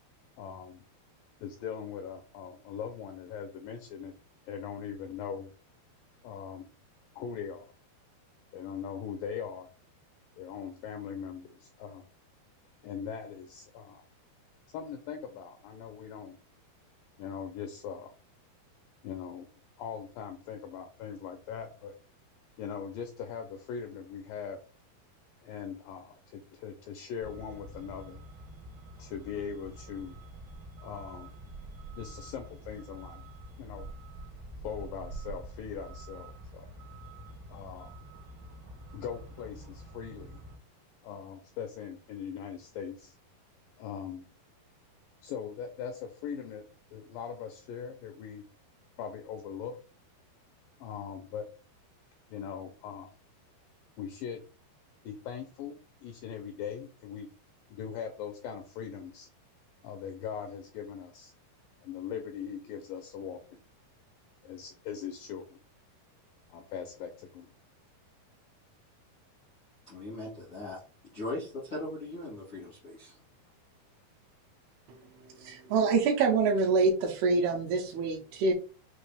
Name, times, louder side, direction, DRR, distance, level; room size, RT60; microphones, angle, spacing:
voice 1, 0.4-0.8 1.4-4.1 4.5-5.5 6.2-6.7 7.2-7.7 8.5-9.7 10.4-12.1 12.8-14.0 14.7-16.4 17.2-18.1 19.0-19.5 19.8-22.0 22.6-24.6 25.4-28.2 29.0-30.2 30.8-31.3 32.0-33.3 33.6-33.9 34.6-36.7 37.5-37.9 38.9-40.4 41.0-43.1 43.8-44.3 45.2-46.7 46.9-48.4 49.0-49.8 50.8-51.5 52.3-53.1 54.0-54.4 55.0-57.3 57.7-59.3 59.8-61.3 61.8-63.6 64.4-65.6 66.5-67.5, left 7 dB, 85° left, 5 dB, 2.0 m, -40 dB
Truck, 27.2-40.6, right 1 dB, 65° right, 1.2 m, -46 dB
voice 2, 69.9-70.8 71.1-73.2, left 1 dB, 65° left, -6 dB, 0.8 m, -39 dB
voice 3, 75.4-78.5, right 4 dB, 85° right, -2 dB, 2.6 m, -26 dB
6.2 x 2.5 x 3.3 m, 0.36 s
omnidirectional pair, 4.5 m